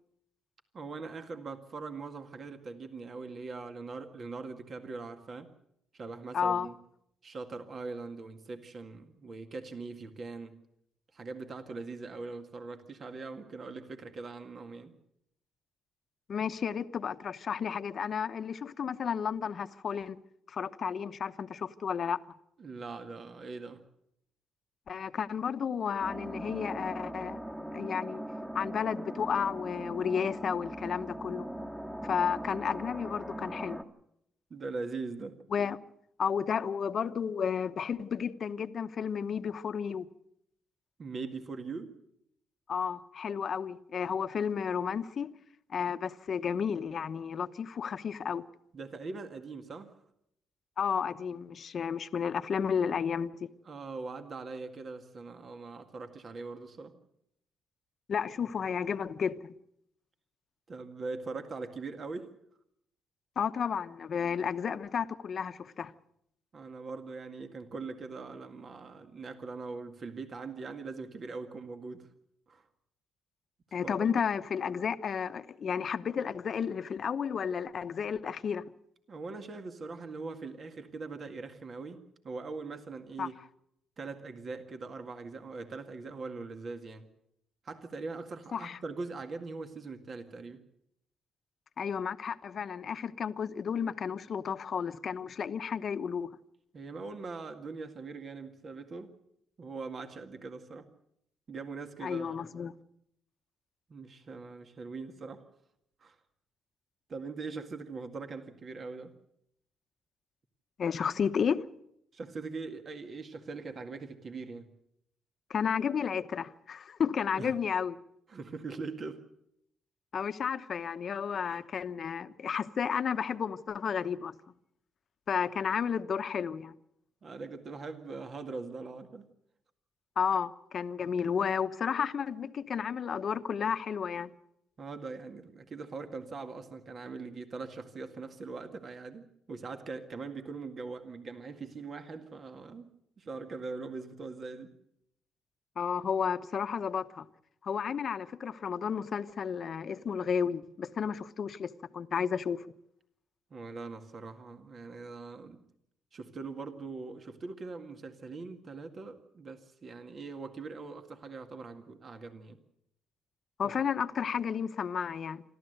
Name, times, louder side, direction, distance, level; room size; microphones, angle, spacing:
voice 1, 0.7-5.5 5.9-6.7 7.2-10.5 11.1-14.9 22.6-23.8 34.5-35.4 41.0-41.9 48.7-49.9 53.7-56.9 60.7-62.3 66.5-72.1 72.5-72.6 73.8-74.1 79.1-83.3 84.0-87.1 87.6-90.6 96.7-99.1 99.6-100.9 101.5-102.5 103.9-105.4 106.0-106.2 107.1-109.1 112.1-114.7 117.4-117.5 118.3-119.2 121.4-121.6 127.2-129.3 134.8-142.8 143.2-144.7 153.5-155.6 156.1-162.6 163.6-163.7, right 4 dB, 45° right, 2.0 m, -41 dB
voice 2, 6.3-6.7 16.3-20.2 20.5-22.2 24.9-28.2 28.5-31.5 32.0-33.8 35.5-35.8 36.2-40.1 42.7-45.3 45.7-48.4 50.8-53.5 58.1-59.5 63.4-65.9 73.7-78.7 83.2-83.3 88.5-88.8 91.8-96.3 102.0-102.7 110.8-111.6 115.5-118.0 120.1-124.3 125.3-126.8 130.2-134.3 145.8-147.3 147.6-152.7 163.6-165.4, left 7 dB, 50° left, 1.0 m, -32 dB
sound 1, 26.0-33.8, equal, 10° right, 1.8 m, -40 dB
27.0 x 13.0 x 8.0 m
cardioid pair, 90°, 0 cm